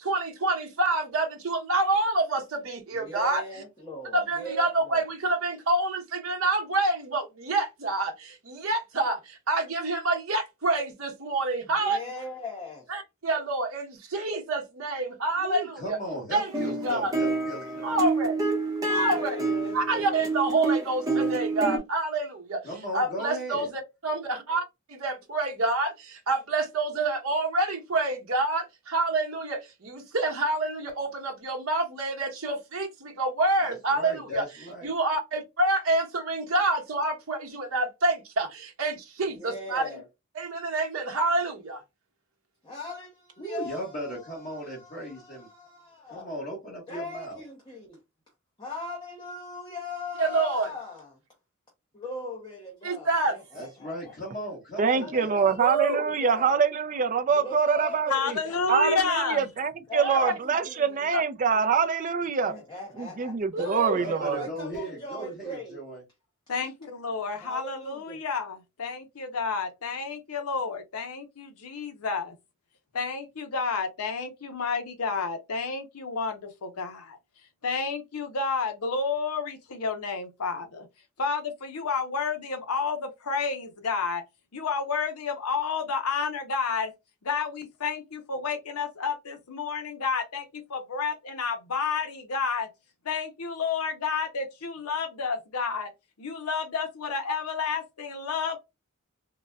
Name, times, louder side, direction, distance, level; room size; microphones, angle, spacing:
voice 1, 0.0-3.4 4.1-12.0 12.9-16.0 16.3-17.1 17.8-18.4 18.9-19.4 19.7-22.6 22.9-23.7 24.0-34.4 34.8-39.9 40.4-41.8 50.2-50.7 52.8-53.3 55.6-56.0 59.9-60.3 61.1-61.2 63.5-64.0, right 2 dB, 65° right, 0.9 m, -27 dB
voice 2, 3.0-5.0 11.7-12.9 18.9-20.3 39.3-40.1 42.6-46.3 46.9-48.0 48.6-51.2 51.9-54.1 54.8-55.6 56.2-56.6 57.3-58.7 59.9-61.1 62.4-65.8 67.4-68.2, left 2 dB, 20° left, 0.7 m, -40 dB
voice 3, 15.4-18.0 22.6-23.7 33.6-34.9 43.4-45.5 46.1-47.4 53.5-55.5 63.9-66.0, right 1 dB, 35° left, 1.2 m, -37 dB
sound 1, 16.5-21.8, right 3 dB, 15° right, 0.7 m, -28 dB
voice 4, 54.8-58.4 58.7-62.5 63.0-64.5, right 6 dB, 35° right, 0.3 m, -25 dB
voice 5, 58.1-59.5 66.5-72.4 72.9-77.2 77.6-80.9 81.2-84.2 84.5-86.9 87.2-92.7 93.0-95.9 96.2-98.6, left 5 dB, 80° left, 0.7 m, -30 dB
3.8 x 2.1 x 2.2 m
head